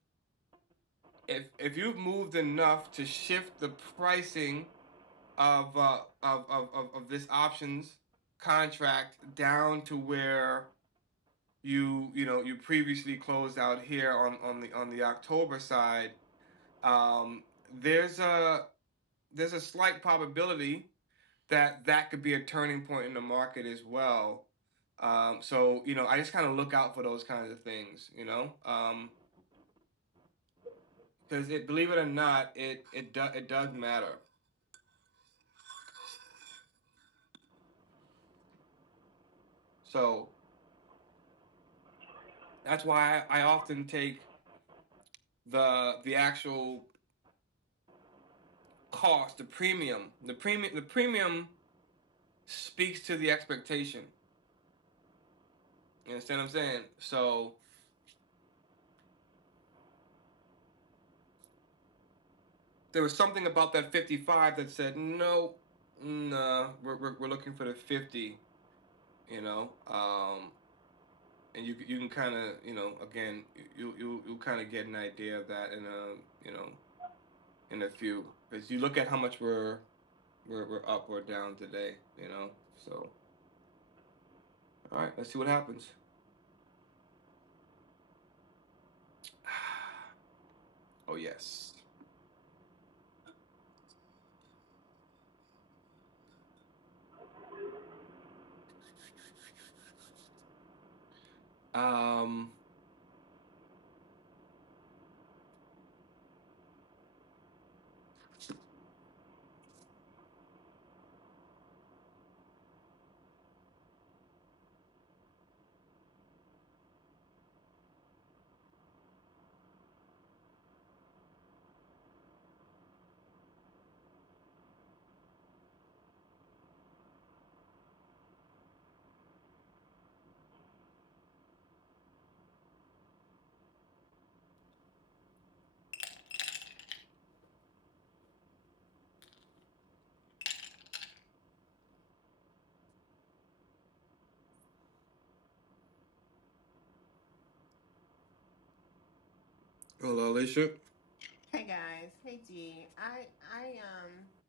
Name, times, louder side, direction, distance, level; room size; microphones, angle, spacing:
voice 1, 1.3-4.7 5.4-7.9 8.4-10.7 11.6-16.1 16.8-17.4 17.7-18.7 19.3-20.8 21.5-24.4 25.0-29.1 31.3-34.2 35.6-36.6 39.9-40.3 42.6-44.2 45.5-46.8 48.9-51.5 52.5-54.1 56.1-57.5 62.9-65.5 66.0-68.4 69.3-70.5 71.5-76.8 77.7-79.8 80.5-82.5 82.9-83.1 84.9-85.9 89.4-90.1 91.1-91.7 99.0-99.7 101.7-102.5 108.4-108.6 150.0-150.7, right 5 dB, 55° right, 0.6 m, -32 dB
voice 2, 4.7-5.4 16.5-16.8 17.7-17.8 29.5-29.6 30.6-31.1 39.0-39.1 40.7-41.0 41.5-42.7 44.2-45.0 47.9-49.0 59.7-60.1 69.0-69.4 70.9-71.7 73.9-74.1 76.3-77.5 80.5-80.6 82.1-83.5 84.0-84.4 87.3-87.7 88.4-88.5 88.8-88.9 89.2-89.3 89.7-90.9 91.4-92.9 93.3-93.7 94.7-94.8 96.4-96.5 96.9-101.7 102.7-113.5 119.4-120.1 120.7-120.8 121.2-122.9 123.3-124.2 124.6-125.1 125.5-125.6 125.8-125.9 126.6-128.6 129.3-129.4 130.2-130.9, right 1 dB, 25° right, 1.0 m, -59 dB
Glass, 135.9-137.0 137.4-137.5 138.6-138.7 139.2-139.6 140.4-141.2, left 6 dB, 75° left, 1.4 m, -43 dB
voice 3, 151.2-154.3, left 5 dB, 50° left, 0.7 m, -44 dB
14.0 x 8.6 x 2.3 m
head